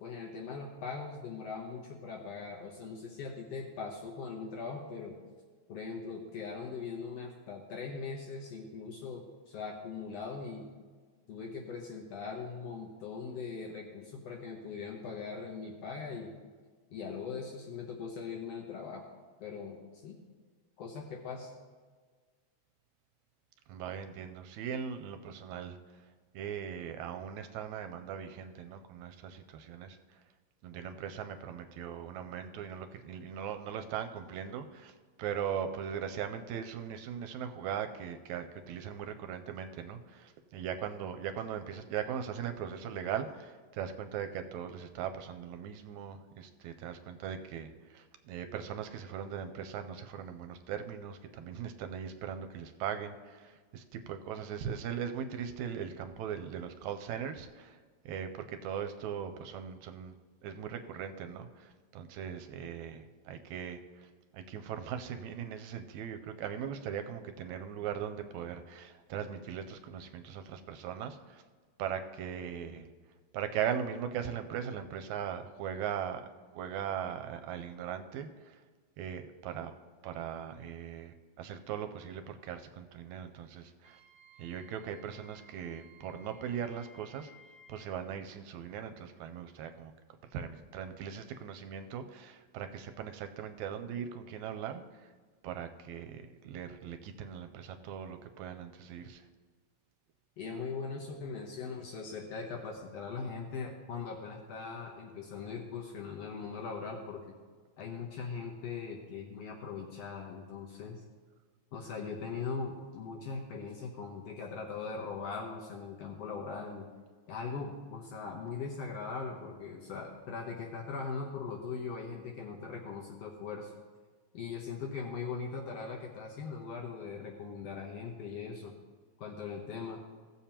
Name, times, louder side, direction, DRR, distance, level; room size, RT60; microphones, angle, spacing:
voice 1, 0.0-5.2 5.7-10.7 11.3-16.3 16.9-19.0 19.4-20.2 20.8-21.5 100.4-107.2 107.8-111.0 111.7-116.9 117.3-123.7 124.3-128.7 129.2-130.0, left 5 dB, 65° left, -1 dB, 1.8 m, -40 dB
voice 2, 23.7-26.1 26.3-30.2 30.6-34.9 35.2-57.8 58.1-60.1 60.4-71.4 71.8-72.9 73.3-76.2 76.5-78.6 79.0-79.7 80.0-84.0 84.4-87.3 87.7-89.9 90.3-95.1 95.4-99.3, right 8 dB, 85° right, 8 dB, 1.9 m, -39 dB
Wind instrument woodwind instrument, 83.8-87.9, right 2 dB, 55° right, 2.0 m, -59 dB
16.5 x 7.1 x 2.9 m, 1.5 s
omnidirectional pair, 3.3 m